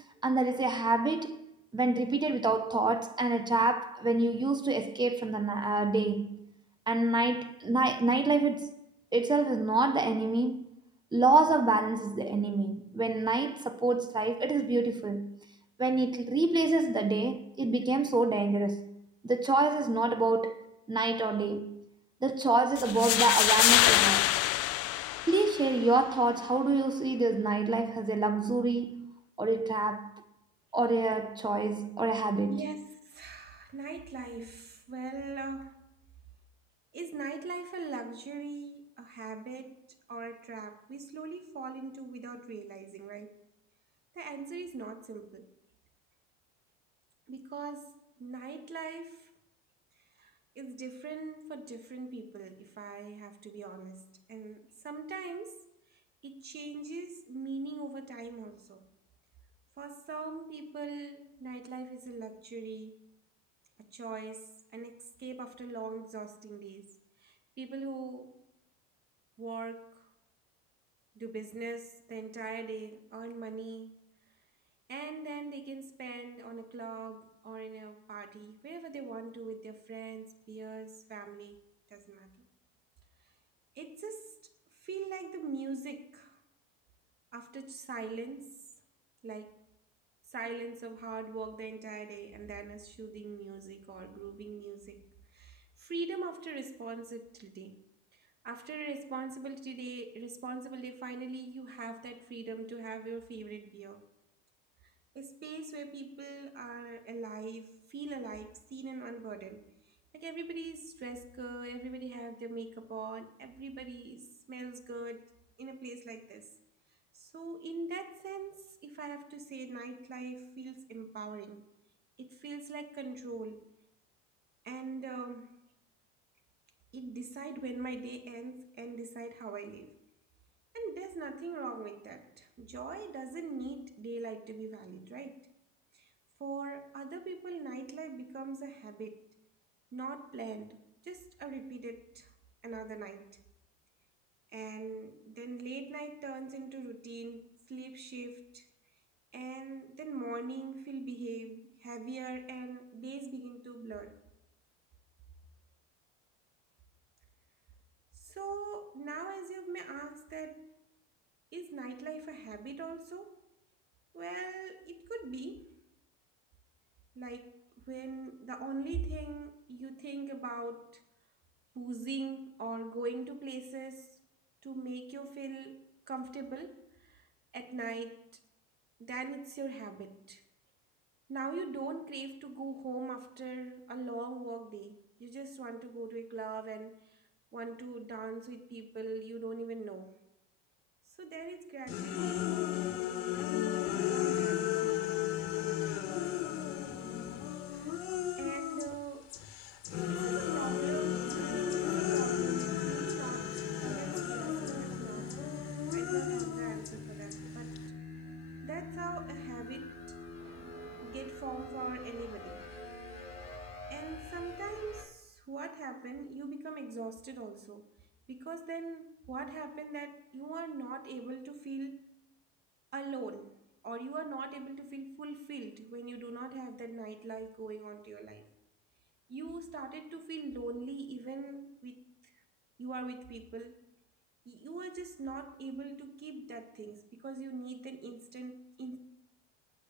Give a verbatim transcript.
And there is a habit when repeated without thoughts, and a trap when you use to escape from the na- uh, day. And night, night nightlife it's, itself is not the enemy. Loss of balance is the enemy. When night supports life, it is beautiful. When it replaces the day, it becomes so dangerous. The choice is not about night or day. The choice is about the awareness you have. Please share your thoughts. How do you see this nightlife as a luxury or a trap or a choice or a habit? Yes, nightlife. Well, uh, is nightlife a luxury, a habit, or a trap we slowly fall into without realizing, right? The answer is not simple because nightlife is different for different people, if I have to be honest. And sometimes it changes meaning over time also. For some people, nightlife is a luxury, a choice, an escape after long, exhausting days. People who work, do business the entire day, earn money, and then they can spend on a club or in a party, wherever they want to with their friends, peers, family, doesn't matter. It just feel like the music after silence, like silence of hard work the entire day, and then a soothing music or grooving music. Freedom after responsibility. After a responsibility day, responsible day, finally you have that freedom to have your favorite beer. A space where people are alive, feel alive, seen and unburdened. Like everybody is dressed good, everybody have their makeup on, everybody smells good in a place like this. So in that sense, if I have to say, nightlife feels empowering. It feels like control, and um, it decide when my day ends and decide how I live. And there's nothing wrong with that. Joy doesn't need daylight to be valid, right? For other people, nightlife becomes a habit, not planned, just a repeated another night. And then late night turns into routine, sleep shift, and then morning feel behave heavier and days begin to blur. So now as you may ask that, is nightlife a habit also? Well, it could be. Like when the only thing you think about boozing or going to places to make you feel comfortable at night, then it's your habit. Now you don't crave to go home after a long work day. You just want to go to a club and want to dance with people you don't even know. So there is gradually a become a habitual. And uh, this is a problem. This is a problem. We thought that's yes or that's no. I don't have the answer for that. But that's how a habit get formed for anybody. And sometimes what happen, you become exhausted also. Because then what happened that you are not able to feel alone, or you are not able to feel fulfilled when you do not have that nightlife going on to your life. You started to feel lonely even with you are with people. You are just not able to keep that things because you need an instant in,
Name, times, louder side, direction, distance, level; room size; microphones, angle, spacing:
voice 1, 0.2-1.4 1.7-6.4 6.9-8.7 9.1-10.7 11.1-15.3 15.8-18.9 19.2-20.6 20.9-21.7 22.2-24.3 25.3-30.1 30.7-32.6, right 3 dB, 15° right, 1.1 m, -27 dB
sound 1, 22.8-25.8, left 16 dB, 50° left, 0.7 m, -25 dB
voice 2, 32.5-35.8 36.9-39.8 40.1-43.4 44.1-45.5 47.3-49.3 50.2-55.6 56.2-58.9 59.8-63.0 63.8-67.0 67.2-68.4 69.4-70.1 71.2-74.0 74.9-81.6 81.9-82.4 83.8-84.3 84.8-86.4 87.3-88.5 89.2-89.6 90.3-95.1 95.3-97.8 98.4-104.0 105.1-109.7 110.1-115.2 115.6-116.6 117.1-121.6 122.2-123.7 124.6-125.5 126.9-129.9 130.7-135.4 136.4-139.2 139.9-140.8 141.0-142.3 142.6-143.4 144.5-148.7 149.3-154.2 158.2-160.7 161.5-163.4 164.1-165.7 167.2-171.0 171.8-174.1 174.6-177.3 177.5-178.2 179.0-180.4 181.3-187.0 187.5-190.1 191.2-192.7 193.9-195.2 197.7-198.1 198.4-199.4 200.1-205.3 205.9-207.7 208.6-209.9 210.3-212.7 213.9-217.8 218.3-222.1 222.9-223.6 223.8-228.5 229.3-232.0 232.8-233.8 234.5-239.0, right 4 dB, 35° right, 2.0 m, -42 dB
sound 2, 191.9-199.0 199.3-207.9, left 12 dB, 85° left, 1.5 m, -35 dB
sound 3, 199.9-215.0, left 2 dB, 20° left, 7.3 m, -45 dB
19.5 x 6.6 x 7.2 m
supercardioid pair, 105°, 30 cm